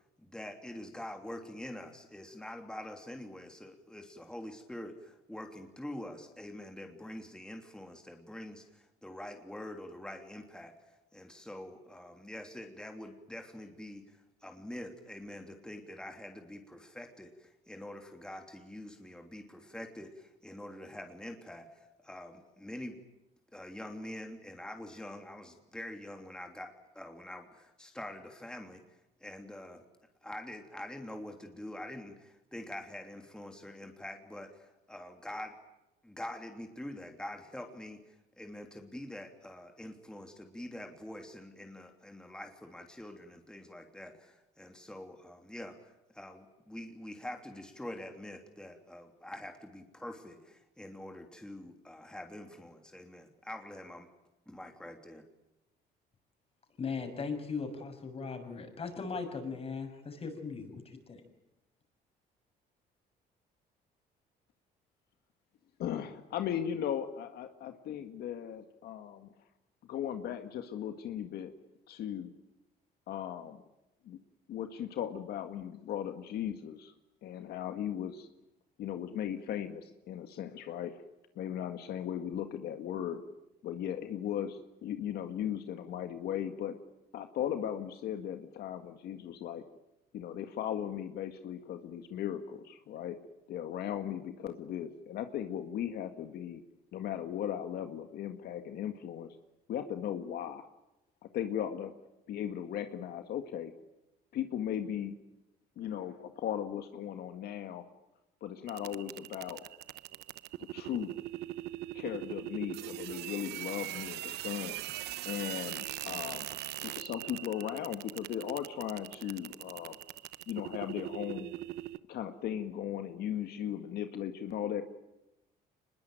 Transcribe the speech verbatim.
that it is God working in us. It's not about us anyway. It's, a, it's the Holy Spirit working through us, amen, that brings the influence, that brings the right word or the right impact. And so, um, yes, it, that would definitely be a myth, amen, to think that I had to be perfected in order for God to use me, or be perfected in order to have an impact. Um, many uh, young men, and I was young, I was very young when I got, uh, when I started a family, and uh, I didn't, I didn't know what to do. I didn't think I had influence or impact, but uh, God guided me through that. God helped me, amen, to be that uh, influence, to be that voice in, in, the, in the life of my children and things like that. And so, um, yeah, uh, we, we have to destroy that myth that uh, I have to be perfect in order to uh, have influence. Amen. I'll land my mic right there. Man, thank you, Apostle Robert. Pastor Micah, man, let's hear from you. What you think? I mean, you know, I, I think that um, going back just a little teeny bit to um, what you talked about when you brought up Jesus and how he was, you know, was made famous in a sense, right? Maybe not in the same way we look at that word, but yet he was, you, you know, used in a mighty way. But I thought about when you said that at the time when Jesus was like, you know, they follow me basically because of these miracles, right? They're around me because of this. And I think what we have to be, no matter what our level of impact and influence, we have to know why. I think we ought to be able to recognize, okay, people may be, you know, a part of what's going on now, but it's not always about the true character of me, whether they really love me and concern. And um, some people are around because they are trying to, uh, you know, have their own kind of thing going and use you and manipulate you and all that.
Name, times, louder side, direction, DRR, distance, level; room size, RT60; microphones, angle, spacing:
voice 1, 0.2-10.7 11.1-23.0 23.5-29.8 30.2-35.5 36.0-54.1 54.5-55.2, left 1 dB, 5° left, 4 dB, 3.1 m, -45 dB
voice 2, 56.8-61.2, left 5 dB, 35° left, 7 dB, 6.8 m, -38 dB
voice 3, 65.8-69.3 69.9-71.5 71.9-72.3 73.1-73.6 74.1-74.2 74.5-76.9 77.2-78.3 78.8-81.0 81.4-83.2 83.6-86.8 87.1-89.6 90.1-93.2 93.5-96.6 96.9-99.4 99.7-100.7 101.3-101.9 102.3-103.7 104.3-105.1 105.8-107.8 108.4-109.6 110.6-111.1 111.9-114.8 115.3-116.5 116.8-120.0 120.5-121.5 122.1-124.8, left 10 dB, 70° left, 7 dB, 1.9 m, -37 dB
sound 1, 108.7-122.0, right 15 dB, 75° right, 1.0 m, -41 dB
25.5 x 21.5 x 9.1 m, 0.94 s
cardioid pair, 110°, 17 cm